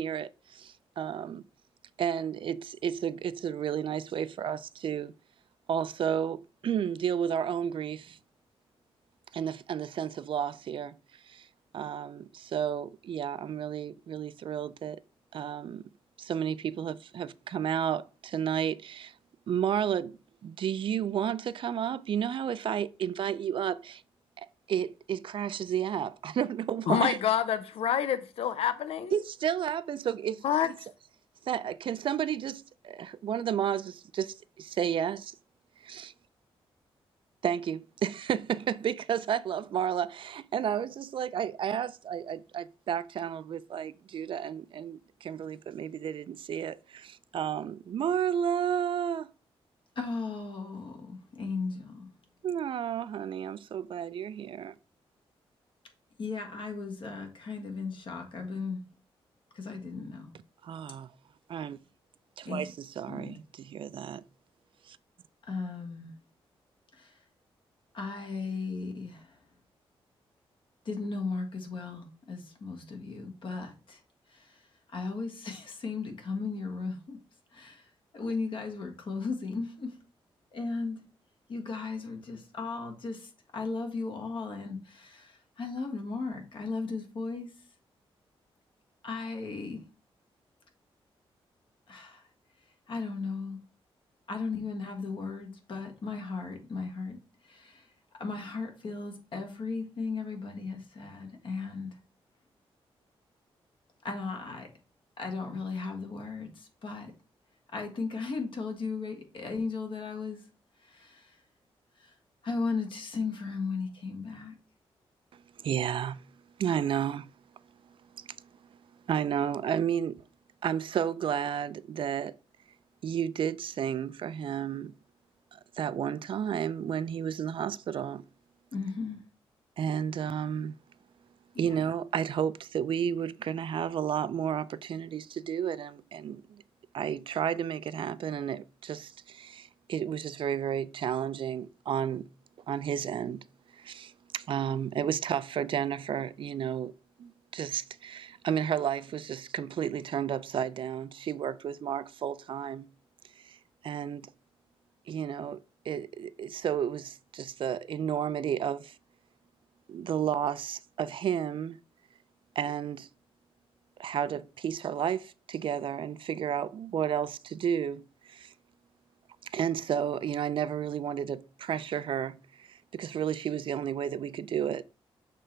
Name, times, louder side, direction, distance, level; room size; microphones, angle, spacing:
voice 1, 0.0-1.4 2.0-5.1 5.7-8.2 9.3-11.0 11.3-11.5 11.7-15.0 15.3-15.8 16.2-19.1 19.5-24.0 24.4-27.2 29.1-30.7 31.5-35.4 35.8-36.1 37.4-49.3 52.4-54.7 60.6-61.1 61.5-61.8 62.4-64.2 64.9-65.0 115.6-116.2 116.6-117.3 118.2-118.3 119.1-120.2 120.6-122.4 123.0-124.9 125.5-128.2 129.8-130.8 131.6-136.6 136.9-142.3 142.7-143.5 143.7-146.9 147.2-152.9 153.4-153.6 153.8-154.3 155.1-155.6 155.9-159.0 159.9-161.8 162.6-163.1 164.0-168.0 168.3-168.5 169.5-174.8, right 9 dB, 60° right, 0.4 m, -32 dB
voice 2, 26.9-29.2 30.4-30.7, left 9 dB, 80° left, 0.5 m, -27 dB
voice 3, 49.9-52.1 56.2-58.8 59.5-60.3 62.5-62.6 63.1-63.4 65.4-66.1 66.9-67.2 67.9-69.4 70.8-74.0 74.3-74.6 74.9-77.2 77.5-80.0 80.5-81.0 81.5-87.5 89.0-89.8 91.9-92.3 92.9-93.6 94.3-97.2 97.4-97.9 98.2-102.0 104.0-104.7 105.2-107.1 107.7-110.4 110.8-111.4 112.0-112.1 112.4-114.5 128.7-129.2 131.5-131.7, left 4 dB, 55° left, 1.6 m, -36 dB
6.6 x 3.3 x 4.3 m
wide cardioid pair, 125°, 10 cm